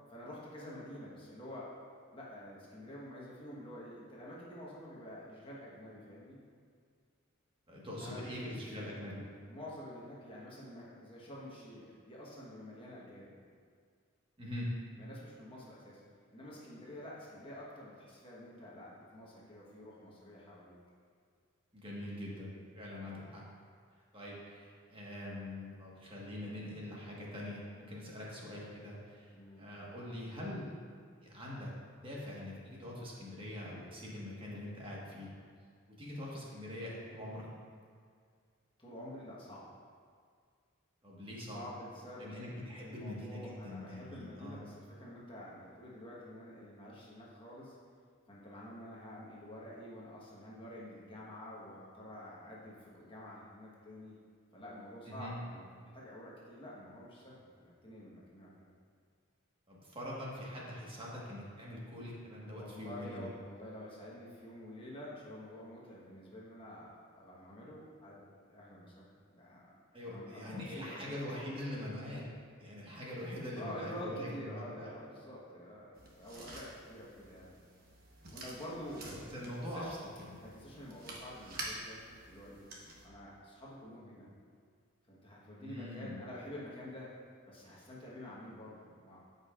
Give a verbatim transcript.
فأنا رُحت كذا مدينة، بس اللي هو لأ، يعني إسكندرية مميزة فيهم اللي هو إيه، أنت الأماكن دي معظمها بيبقى إشغال أجنبي فاهمني؟ تقصد إيه بالإشغال الأجنبي؟ معظم اللي هناك يعني مثلًا هناك زي شرم الشيخ، دي أصلًا بيبقى مليانة أجانب. اهم. بيبقى ناس مش من مصر أساسًا، إنما إسكندرية لأ، إسكندرية أكتر بتحس فيها إن أنت لأ، أنت في مصر كده وفي روح مصرية حواليك. جميل جدًا، فعلًا عندك حق. طيب آمم، خلّينا ننقل لحاجة تانية، ممكن أسألك سؤال كده، إمم. آآ قُل لي هل عندك دافع إنك تيجي تقعد في إسكندرية أو تسيب المكان اللي أنت قاعد فيه وتيجي تقعد في إسكندرية طول عمرك؟ طول عمري لأ، صعب. طب ليه صعب؟ صعب لسبب بما إنك بتحب المدينة الموضوع أنا جدًا باحب يعني المدينة، آه. بس الفكرة إن أنت أنت بتقول لي دلوقتي إن أنا إيه، ما اعيشش هناك خالص، فأنت معناه إن أنا هانقل ورقي وأنا أصلًا عندي ورقي من الجامعة وهاضطر أقدّم في الجامعة هناك تاني، فلأ الموضوع صعب، اهم. محتاج أوراق كتير، لأ الموضوع مش سهل إنك تنقل من مكان لمكان. طب فرضًا في حد هيساعدك إنك تعمل كل الكلام دوّة في يوم والله وليلة؟ آه، والله لو هيساعدني في يوم وليلة مش هيبقى الموضوع مُتعب بالنسبة لي إن أنا أبقى باعمله عادي، أهلًا وسهلًا، ده أيوه، أنا أنا يعني مبسوط الحاجة أصلًا. الوحيدة اللي مانعاك، يعني الحاجة الوحيدة اللي آه، مانعاك إجراءات إنك كتيرة آه، آه بالضبط، آآ أوراق كتيرة كده يعني. وإنك برضه بس ما الموضوع تنساش أبسط من كده. ما تنساش إن الموضوع صعب بالنسبة لي برضه، اللي هو إيه، أنا أصحابي كلّهم هنا، فأنت هتودّيني مكان إمم. أنا باحب المكان ده، بس هاستمتع بيه مع مين برضه؟ ما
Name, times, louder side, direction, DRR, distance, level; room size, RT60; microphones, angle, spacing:
voice 1, 0.1-1.7 2.1-6.4 8.0-8.9 9.5-13.3 15.0-16.0 16.3-20.8 29.3-29.6 38.8-39.7 41.4-47.8 48.3-54.1 54.5-58.7 62.5-69.8 70.0-71.1 73.6-77.6 78.3-79.9 80.5-82.6 83.0-84.3 85.1-87.1 87.5-89.2, left 1 dB, 25° left, -6 dB, 1.3 m, -48 dB
voice 2, 7.7-9.2 14.4-14.7 21.7-23.4 24.1-30.7 31.2-31.7 32.0-35.3 36.0-37.5 41.0-41.6 42.2-44.6 55.1-55.3 59.7-63.3 69.9-72.2 72.6-74.9 79.1-79.8 80.2-80.4 85.6-86.2, left 1 dB, 25° right, -5 dB, 1.4 m, -43 dB
sound 1, 75.9-83.1, right 2 dB, 45° right, 1.1 m, -49 dB
13.0 x 5.4 x 2.5 m, 2.1 s
head